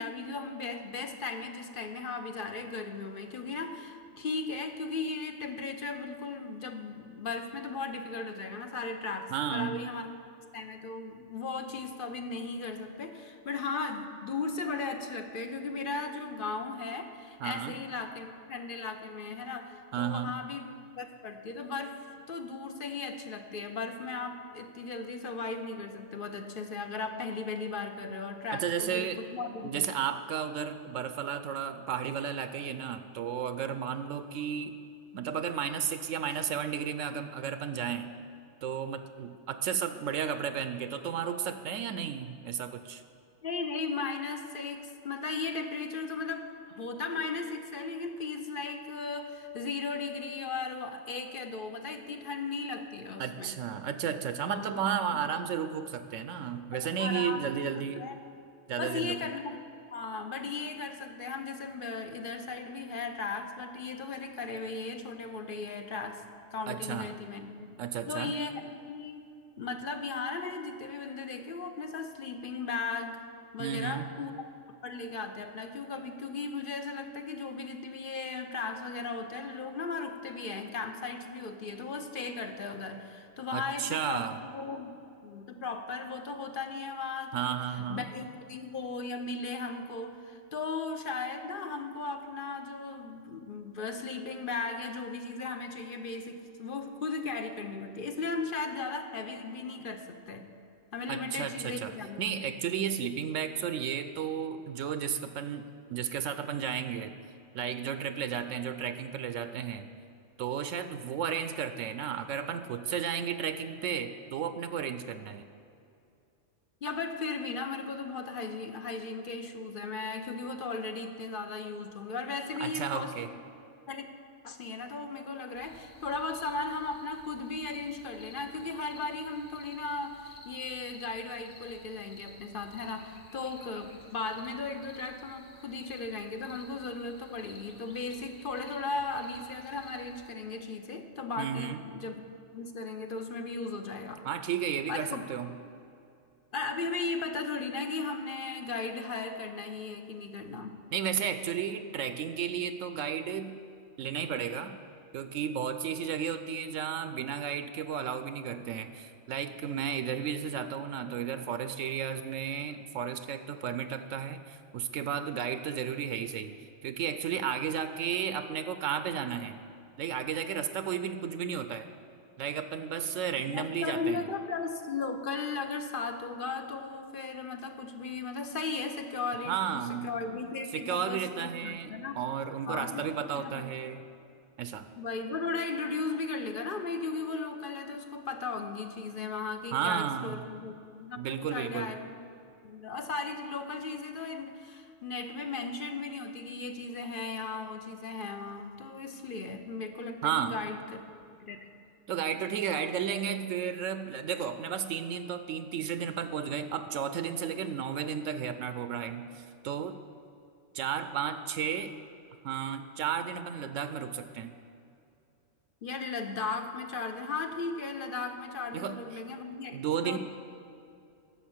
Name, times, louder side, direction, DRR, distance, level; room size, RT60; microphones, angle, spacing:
voice 1, 0.0-10.1 10.5-21.9 22.3-29.9 43.4-46.5 46.8-53.5 54.5-54.8 55.1-55.3 56.7-58.1 58.8-66.2 66.5-67.7 68.1-69.3 69.6-73.2 73.5-74.5 74.8-84.9 85.2-100.5 100.9-102.6 116.8-123.3 123.9-124.1 124.4-142.3 142.5-144.2 144.9-145.2 146.5-150.8 173.5-182.1 182.7-183.6 185.0-192.2 192.6-201.0 201.4-201.6 215.8-219.8 220.0-220.2, left 4 dB, 50° left, 6 dB, 0.9 m, -36 dB
voice 2, 9.3-9.9 17.4-17.8 19.9-20.4 28.5-29.2 29.6-34.7 35.1-38.2 38.6-43.0 53.2-58.1 58.7-59.2 66.7-67.1 67.8-68.4 73.6-74.1 83.5-84.4 87.3-88.1 101.1-101.9 102.2-105.6 105.9-107.2 107.5-109.9 110.4-115.4 122.6-123.3 141.4-141.8 144.2-145.6 150.9-153.6 154.0-154.8 155.1-166.5 166.8-169.6 170.0-171.9 172.4-174.2 179.5-180.2 180.7-184.0 184.6-184.9 189.7-190.4 191.2-191.9 200.2-200.6 202.1-210.0 210.7-211.9 212.4-214.5 218.7-219.2 219.7-220.2, right 8 dB, 80° right, 10 dB, 0.9 m, -33 dB
sound 1, 125.5-140.3, left 2 dB, 20° left, 1.2 m, -54 dB
11.5 x 7.0 x 7.2 m, 2.6 s
omnidirectional pair, 1.3 m